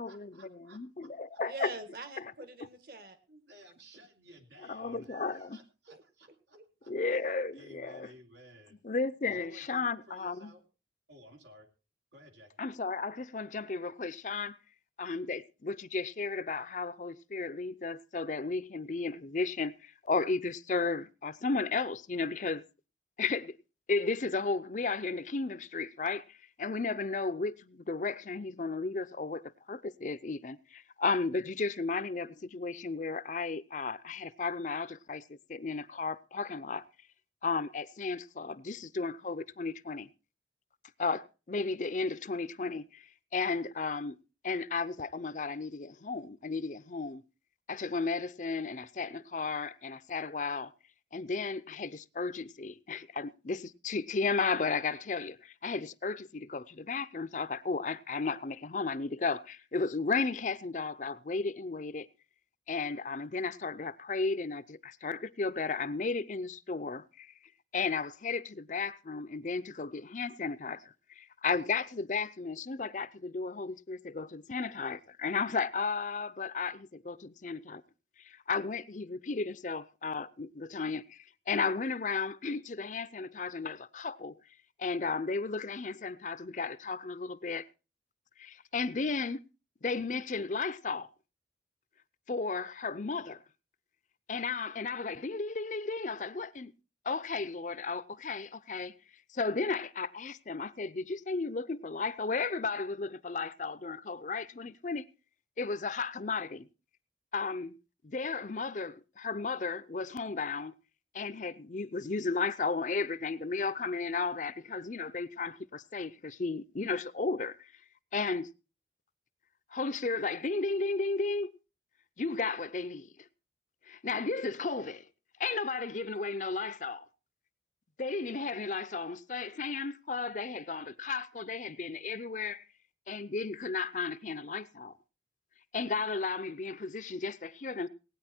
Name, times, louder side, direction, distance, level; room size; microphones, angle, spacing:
voice 1, 0.1-0.8 3.3-6.9 7.5-8.7 9.3-10.6 11.1-11.7 12.1-12.5, right 1 dB, 85° right, 3.1 m, -56 dB
voice 2, 0.7-1.7 2.2-2.3 4.7-5.6 6.9-8.1 8.8-10.5 12.6-14.6 15.0-22.6 23.2-23.6 23.9-36.8 37.4-40.1 41.0-44.2 44.4-47.2 47.7-50.7 51.1-62.1 62.7-67.3 67.7-77.8 78.2-84.4 84.8-87.7 88.4-89.4 89.8-91.1 92.3-93.4 94.3-96.7 97.0-98.9 99.3-105.1 105.6-106.7 107.3-107.8 108.0-110.7 111.1-117.7 118.1-118.5 119.7-121.5 122.2-123.3 123.9-125.1 125.4-127.1 128.0-132.6 133.1-134.9 135.7-137.9, left 4 dB, 45° left, 0.6 m, -34 dB
voice 3, 1.4-3.2 4.9-5.3 5.9-6.0 6.5-6.9, right 3 dB, 55° right, 1.8 m, -45 dB
18.5 x 9.3 x 4.4 m
head